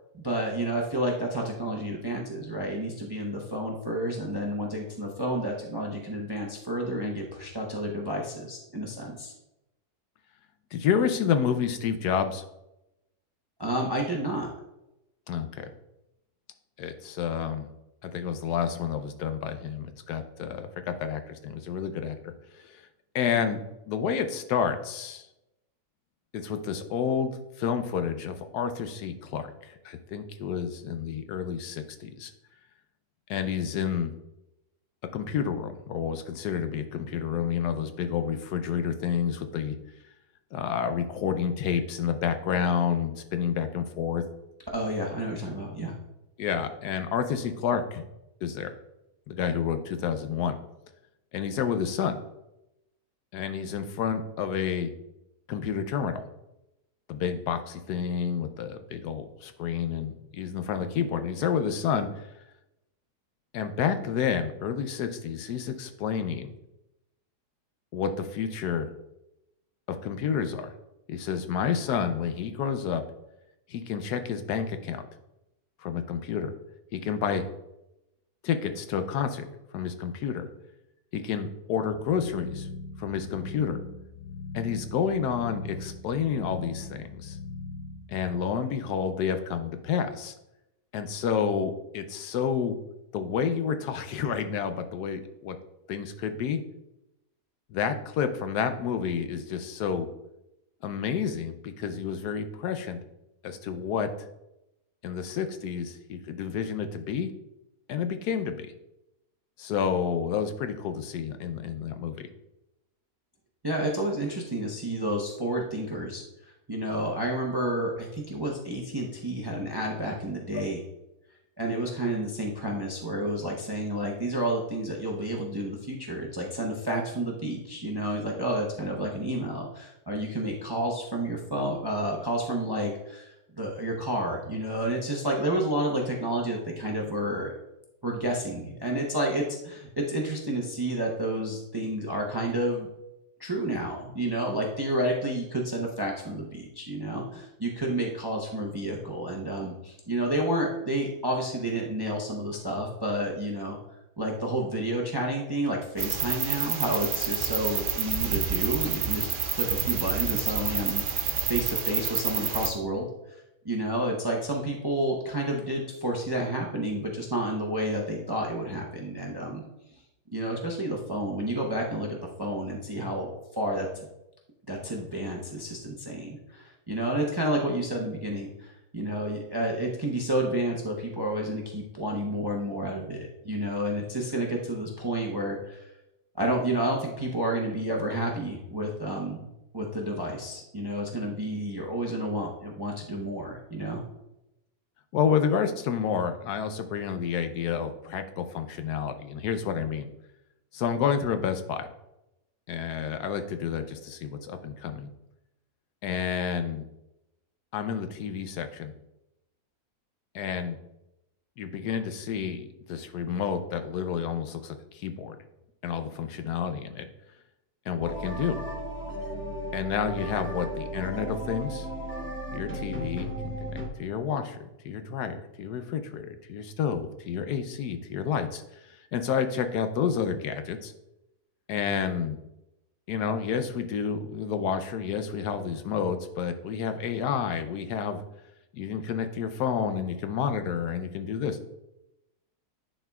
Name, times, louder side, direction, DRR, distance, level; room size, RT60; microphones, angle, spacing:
voice 1, 0.1-9.3 13.6-14.5 44.7-45.9 113.6-116.2 116.7-120.8 121.6-137.5 138.0-142.9 143.4-153.8 154.2-163.1 163.6-169.6 170.3-173.9 174.7-185.9 186.4-189.4 189.7-194.0, right 1 dB, 30° right, 0 dB, 0.5 m, -30 dB
voice 2, 10.7-12.4 15.3-15.7 16.8-17.7 18.0-22.9 23.1-23.6 23.9-25.3 26.3-32.3 33.3-34.1 35.1-39.7 40.5-44.2 46.4-48.1 48.4-48.7 49.3-50.6 51.3-52.2 53.3-54.9 55.5-56.3 57.1-62.3 63.5-66.5 67.9-68.9 69.9-70.7 71.1-73.0 73.7-75.1 75.8-76.6 76.9-77.4 78.4-79.5 79.7-80.5 81.1-82.7 83.0-83.8 84.5-87.4 88.1-90.3 90.9-92.8 93.1-95.6 95.9-96.6 97.7-100.1 100.8-103.0 103.4-104.3 105.0-107.3 107.9-108.7 109.6-112.3 120.5-120.8 195.1-200.1 200.7-201.9 202.7-205.1 206.0-206.8 207.7-208.9 210.3-210.8 211.6-215.4 215.8-217.1 217.9-218.6 219.7-221.9 222.5-230.9 231.7-232.4 233.1-238.2 238.7-241.6, left 7 dB, 85° left, 9 dB, 1.2 m, -29 dB
sound 1, 81.9-88.4, left 4 dB, 65° left, 0.7 m, -40 dB
sound 2, 156.0-162.7, right 6 dB, 85° right, 0.4 m, -28 dB
sound 3, 218.0-223.9, equal, 10° left, 0.8 m, -35 dB
9.9 x 4.3 x 2.3 m, 0.89 s
omnidirectional pair, 1.7 m